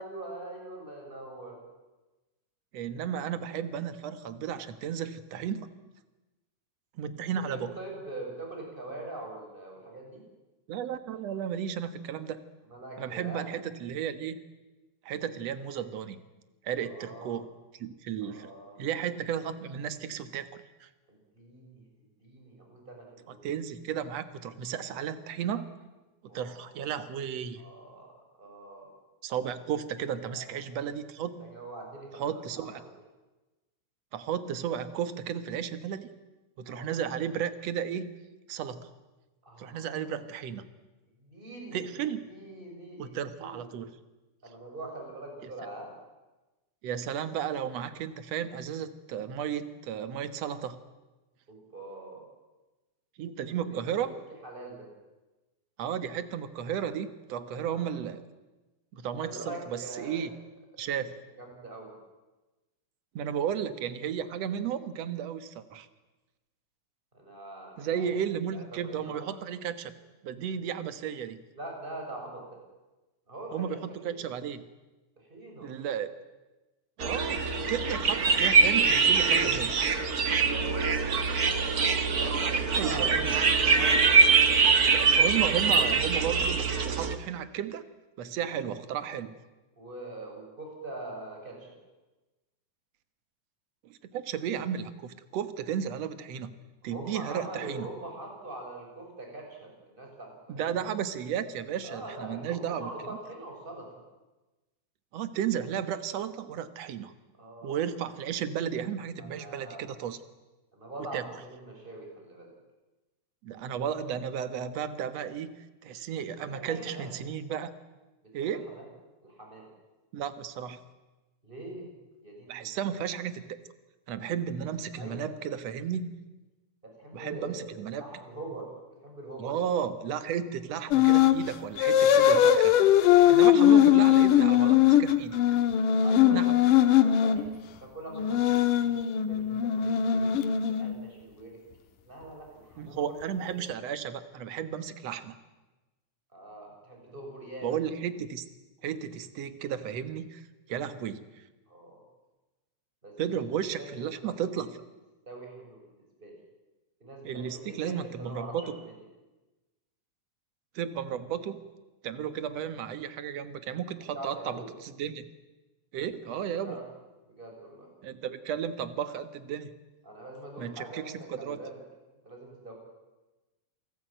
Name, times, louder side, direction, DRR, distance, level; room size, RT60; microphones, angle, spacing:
voice 1, 0.0-1.6 7.3-10.2 12.7-13.5 16.8-17.4 18.2-18.8 21.1-21.9 22.2-23.4 26.3-26.8 27.6-28.9 30.3-30.8 31.4-32.9 36.7-36.9 39.4-40.0 41.1-43.7 44.4-45.9 51.5-52.3 53.6-54.9 57.6-57.9 59.2-60.3 60.7-60.9 61.4-62.0 67.1-68.2 68.5-69.3 71.5-72.6 73.3-74.3 75.2-75.7 80.3-81.4 81.9-84.4 89.8-91.8 96.8-100.7 101.8-103.9 107.4-107.8 109.2-109.9 110.7-112.5 116.5-117.1 118.2-118.5 118.8-118.9 119.2-119.7 121.4-121.9 122.2-122.8 125.0-125.3 126.8-128.7 129.0-129.6 131.8-132.3 132.9-133.2 136.0-136.7 136.9-137.5 137.8-138.9 139.3-140.4 140.8-141.6 142.0-143.6 146.3-147.8 151.7-152.0 153.0-153.4 153.7-154.6 155.3-156.4 157.0-158.9 164.1-164.7 166.6-166.9 167.2-167.9 170.0-171.8 172.2-172.7, right 2 dB, 15° right, 0 dB, 7.0 m, -43 dB
voice 2, 2.7-5.7 7.0-7.7 10.7-12.4 13.0-14.4 15.1-16.2 16.6-17.5 17.7-18.5 18.8-20.9 23.4-25.7 26.3-27.6 29.2-31.4 32.2-32.8 34.1-36.1 36.6-38.1 38.5-38.9 39.6-40.6 41.7-42.2 43.0-43.9 46.8-50.8 53.2-54.1 55.8-58.2 58.9-60.3 60.8-61.1 63.1-65.9 67.8-69.9 70.2-71.4 73.5-74.6 75.6-76.1 77.0-79.7 82.5-83.4 84.9-87.8 88.2-89.4 93.8-96.5 96.8-97.9 100.5-102.9 105.1-107.1 107.6-110.2 111.1-111.3 113.4-115.5 115.8-117.7 118.3-118.7 120.1-120.8 122.5-123.4 124.1-126.1 127.1-128.0 129.4-132.7 133.3-135.4 136.3-136.5 142.8-145.3 147.6-148.4 148.8-150.4 150.7-151.4 153.2-154.7 157.2-158.7 160.8-161.6 162.0-164.6 165.0-165.2 165.9-166.8 168.0-169.7 170.6-171.6, right 8 dB, 60° right, 11 dB, 2.3 m, -34 dB
sound 1, 77.0-87.1, right 5 dB, 40° right, 1.5 m, -23 dB
sound 2, 130.9-131.4 131.8-137.4 138.1-141.1, left 10 dB, 90° left, 2.9 m, -21 dB
28.0 x 19.5 x 9.2 m, 1.1 s
omnidirectional pair, 3.6 m